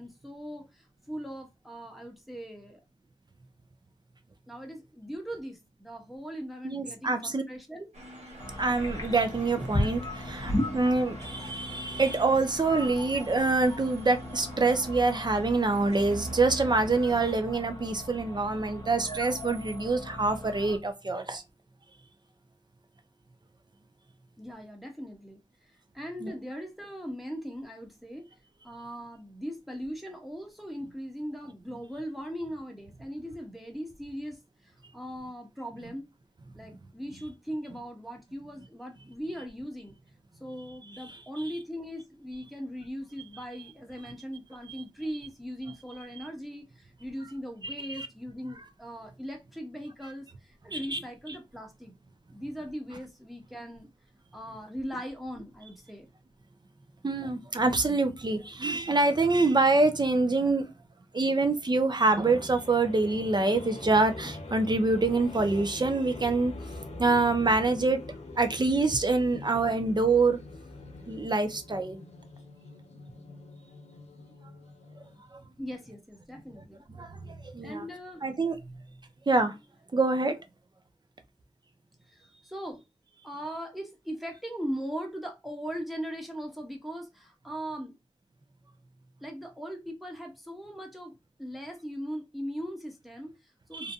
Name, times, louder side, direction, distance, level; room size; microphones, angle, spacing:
voice 1, 0.0-2.8 4.5-7.9 24.4-28.3 28.6-36.1 36.5-40.0 40.4-52.0 52.3-53.9 54.3-56.1 75.6-76.8 77.6-78.2 82.1-82.8 83.2-88.0 89.2-93.9, equal, ahead, 0.9 m, -39 dB
voice 2, 6.6-7.4 8.6-21.4 26.2-26.3 41.1-41.2 47.6-48.1 50.7-51.0 57.0-60.7 61.1-66.5 67.0-68.0 68.4-70.4 71.1-72.0 75.3-75.4 77.0-77.9 78.2-78.6 79.3-79.5 79.9-80.4 93.7-93.9, right 3 dB, 40° right, 0.6 m, -26 dB
sound 1, 7.9-17.4, equal, 70° right, 0.9 m, -46 dB
sound 2, 8.4-20.8, left 1 dB, 35° left, 0.8 m, -37 dB
Multi Creature Voice, 62.0-75.3, left 2 dB, 65° left, 0.6 m, -44 dB
2.6 x 2.2 x 2.6 m
wide cardioid pair, 55°, 12 cm